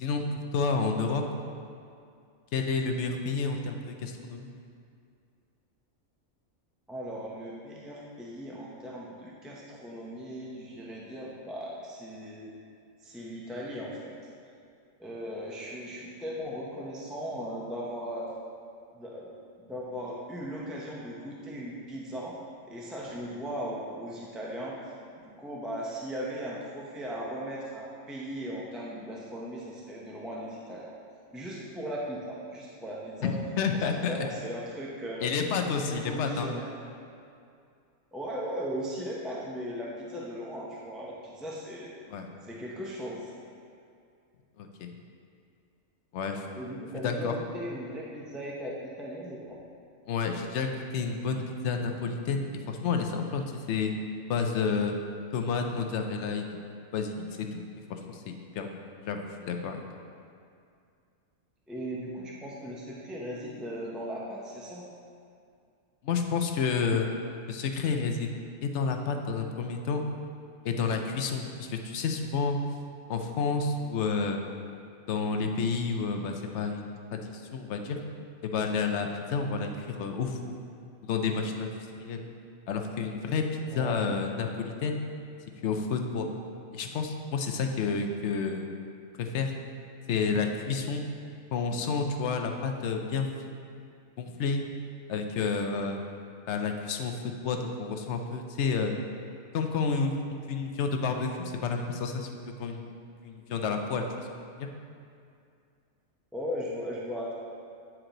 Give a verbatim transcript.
Sinon, pour toi, en Europe, quel est le meilleur pays en termes de gastronomie? Alors, le meilleur pays en termes de gastronomie, j'irais dire bah, que c'est c'est l'Italie en fait. Euh, je suis, je suis tellement reconnaissant euh, d'avoir d'a- d'avoir eu l'occasion de goûter une pizza et ça, je le dois aux, aux Italiens. Du coup, bah, s'il y avait un trophée à remettre à un pays en termes de gastronomie, ça serait de loin les Italiens. Juste pour la pizza, juste pour la pizza, parce que vraiment, c'est un truc Et euh, les pâtes aussi, les pâtes, hein. inconditionnel. Ouais, ouais, aussi les pâtes, mais la pizza de loin, tu vois. La pizza, c'est, Ouais, c'est quelque chose. ok. Ouais, je Et du coup, je tu suis as déjà d'accord. goûté une vraie pizza ita- italienne ou pas? Ouais, j'ai déjà goûté une bonne pizza napolitaine et franchement, elle est simple, hein, tu sais, c'est base euh, tomate, mozzarella et tout, basilic, c'est tout. Et franchement, c'est hyper bon. J'avoue, je suis d'accord avec toi. Et du coup, tu penses que le secret réside euh, dans la pâte, c'est ça? Moi, je pense que le secret il réside et dans la pâte dans un premier temps et dans la cuisson. Parce que tu sais, souvent en France ou euh, dans les pays où euh, bah, c'est pas une tradition, on va dire, et bah, la, la pizza, on va la cuire euh, au four ou dans des machines industrielles. Alors qu'une vraie pizza Ouais. euh, napolitaine, c'est cuit au feu de bois. Et je pense, moi, c'est ça que, que je préfère, c'est la cuisson quand on sent, tu vois, la pâte euh, bien fi- gonflée avec euh, la, la cuisson au feu de bois, donc on ressent un peu, tu sais, euh, comme quand on, on cuit une viande de barbecue, c'est pas la même sensation que quand on cuit une viande à la poêle, tu vois ce que je veux dire? Ouais, ouais, je vois, je vois.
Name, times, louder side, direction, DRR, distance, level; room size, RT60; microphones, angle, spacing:
voice 1, 0.0-1.2 2.5-4.5 33.2-33.3 33.6-34.3 35.2-36.5 42.1-42.3 44.6-44.9 46.1-46.6 47.0-47.3 50.1-53.9 54.3-54.9 55.3-56.7 56.9-58.8 59.1-59.8 66.0-67.1 67.5-68.3 68.6-70.1 70.6-72.6 73.1-74.4 75.1-77.2 77.5-78.0 78.4-80.5 81.0-81.7 82.0-82.2 82.7-85.0 85.6-86.3 86.7-88.7 89.2-89.5 90.1-91.0 91.5-93.6 94.2-94.6 95.1-96.0 96.5-98.9 99.5-100.1 100.5-102.3 102.6-102.9 103.2-104.3 104.6-104.7, left 5 dB, 65° left, 4 dB, 0.8 m, -30 dB
voice 2, 6.9-12.5 13.0-14.1 15.0-18.3 18.9-19.3 19.6-22.4 22.7-24.9 25.2-31.0 31.3-33.4 33.7-35.3 35.8-36.7 38.1-41.9 42.4-43.3 46.6-49.6 61.7-64.9 83.7-84.0 106.3-107.3, equal, ahead, -4 dB, 0.4 m, -38 dB
8.9 x 4.6 x 3.8 m, 2.4 s
omnidirectional pair, 1.4 m